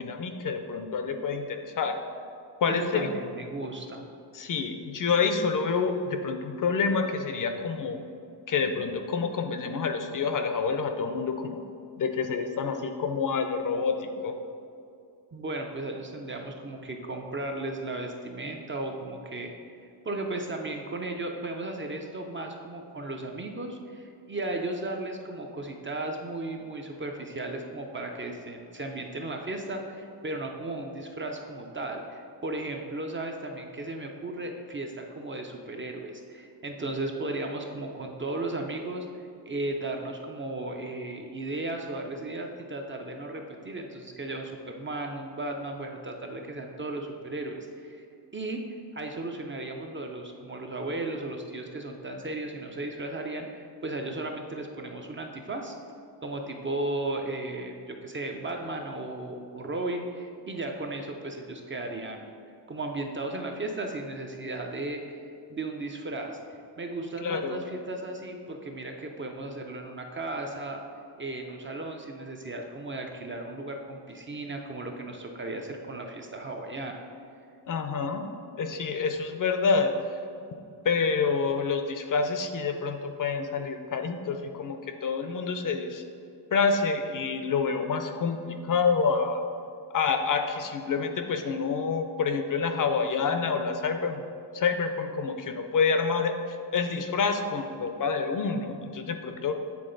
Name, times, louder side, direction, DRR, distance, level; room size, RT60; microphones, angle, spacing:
voice 1, 0.0-2.0 2.6-3.1 4.3-8.0 8.5-11.6 12.0-14.3 67.2-67.6 77.6-78.3 78.6-80.0 80.8-86.0 86.5-89.5 89.9-94.2 94.5-99.6, left 5 dB, 50° left, 6 dB, 0.5 m, -28 dB
voice 2, 2.7-4.2 15.3-19.5 20.0-39.1 39.4-48.0 48.3-48.6 48.9-55.7 56.2-62.3 62.7-65.2 65.5-70.8 71.2-77.0, right 2 dB, 30° right, 2 dB, 0.4 m, -35 dB
8.5 x 3.8 x 3.8 m, 2.4 s
wide cardioid pair, 145°, 43 cm